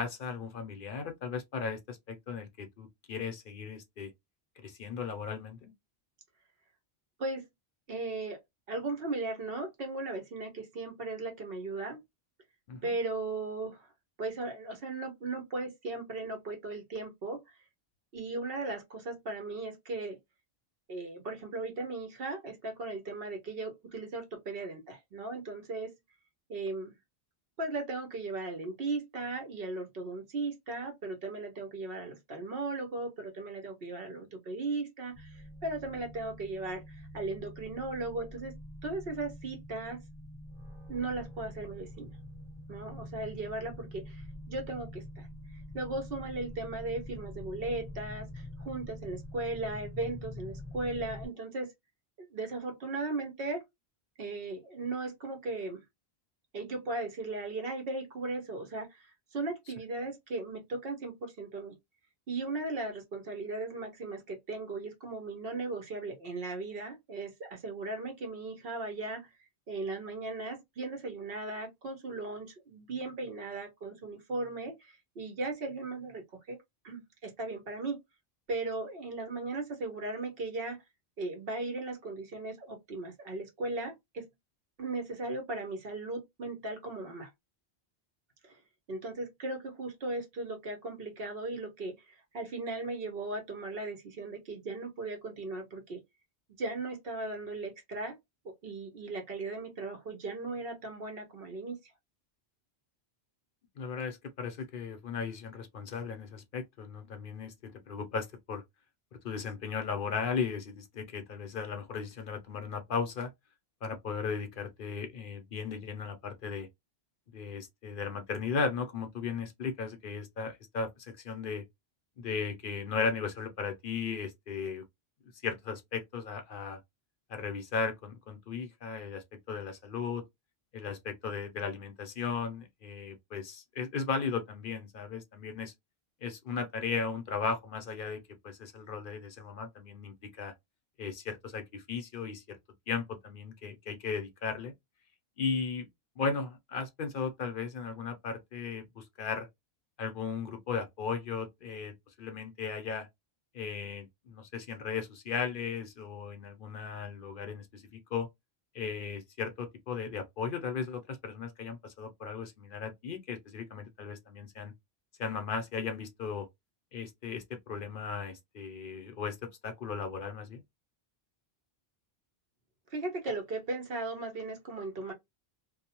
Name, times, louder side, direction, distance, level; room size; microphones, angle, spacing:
voice 1, 0.0-4.1 4.6-5.7 12.7-12.9 103.8-108.6 109.2-113.3 113.8-116.7 117.3-121.6 122.2-124.8 125.4-126.8 127.3-130.2 130.7-135.7 136.2-140.5 141.0-142.6 142.9-144.7 145.4-145.9 146.2-149.5 150.0-153.1 153.5-158.3 158.7-164.7 165.2-166.5 166.9-170.6, left 5 dB, 60° left, 0.7 m, -36 dB
voice 2, 7.9-8.4 8.7-12.0 12.8-13.9 14.2-17.4 18.1-20.2 20.9-25.9 26.5-26.9 27.6-38.5 38.8-40.0 40.9-42.1 42.7-44.2 44.5-45.3 45.7-51.7 52.2-53.6 54.2-55.8 56.5-61.8 62.3-69.3 69.7-74.7 75.2-76.6 76.8-78.0 78.5-80.8 81.2-84.3 84.8-87.3 88.4-88.6 88.9-92.0 92.3-96.0 96.6-98.2 98.4-101.8 172.9-175.1, right 2 dB, 65° right, 1.0 m, -37 dB
sound 1, 35.1-51.3, left 1 dB, 40° right, 1.4 m, -46 dB
2.6 x 2.0 x 2.8 m
omnidirectional pair, 1.1 m